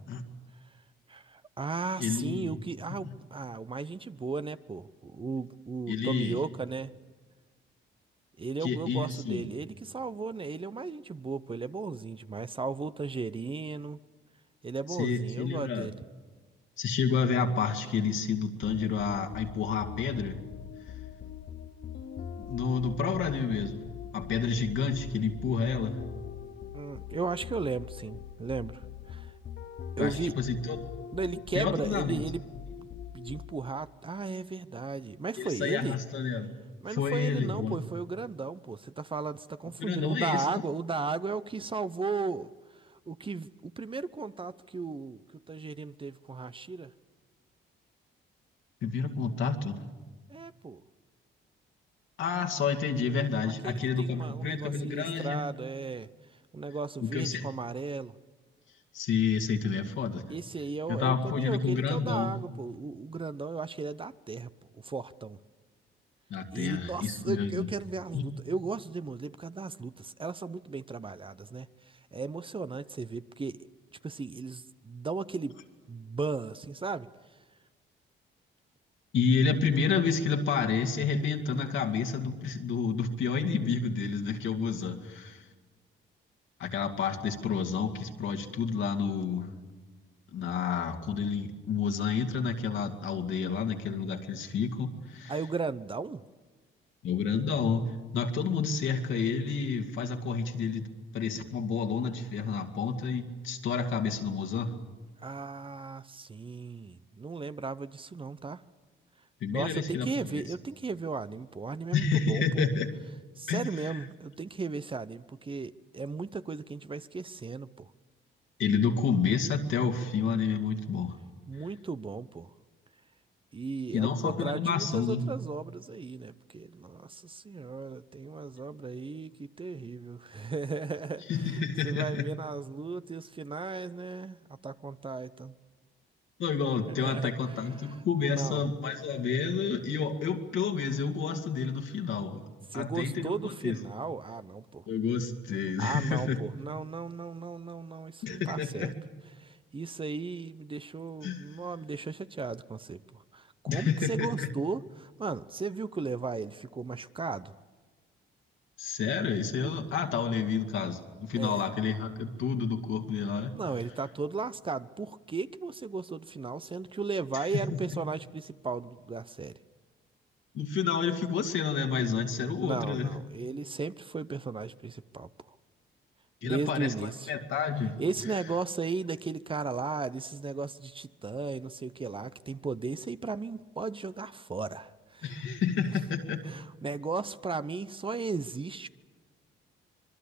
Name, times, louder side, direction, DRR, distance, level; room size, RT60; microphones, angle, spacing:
voice 1, 1.1-6.9 8.4-14.0 14.6-16.0 26.7-29.3 30.0-30.3 31.1-32.4 32.8-32.9 33.1-36.0 36.8-45.2 45.5-46.9 50.3-50.8 53.6-56.1 56.5-58.1 60.3-64.5 64.8-65.4 66.5-73.6 74.0-75.6 75.9-77.1 95.3-96.2 105.2-108.6 109.5-112.5 113.4-117.9 121.5-122.5 123.5-131.6 131.8-135.5 137.0-138.0 138.2-138.6 142.7-144.8 145.8-148.9 149.4-157.5 159.6-159.7 161.4-161.6 163.5-169.5 172.5-175.3 176.4-177.3 178.0-185.4 185.9-186.0 186.4-188.9, right 4 dB, 25° right, 14 dB, 0.7 m, -36 dB
voice 2, 2.0-2.6 3.0-3.1 5.9-6.4 8.6-9.5 14.9-15.9 16.8-20.4 22.4-23.8 24.1-26.0 30.0-30.8 31.5-32.2 35.4-36.5 36.9-37.8 39.8-40.6 48.8-49.8 52.2-55.4 57.0-57.5 58.9-60.2 60.9-62.4 66.3-67.7 68.1-68.3 79.1-85.5 86.6-89.5 90.3-95.4 97.0-104.8 109.4-110.4 111.9-112.9 113.5-114.0 118.6-121.2 123.9-125.3 131.3-132.3 136.4-142.4 142.7-143.8 144.9-146.4 148.2-148.9 151.2-151.5 153.7-154.5 158.8-163.5 167.3-167.5 170.5-173.1 176.4-178.0 185.2-186.4, left 6 dB, 75° left, 3 dB, 2.2 m, -30 dB
sound 1, 18.6-33.8, left 8 dB, 55° left, 1.2 m, -43 dB
25.5 x 22.0 x 8.6 m, 1.4 s
cardioid pair, 90°, 20 cm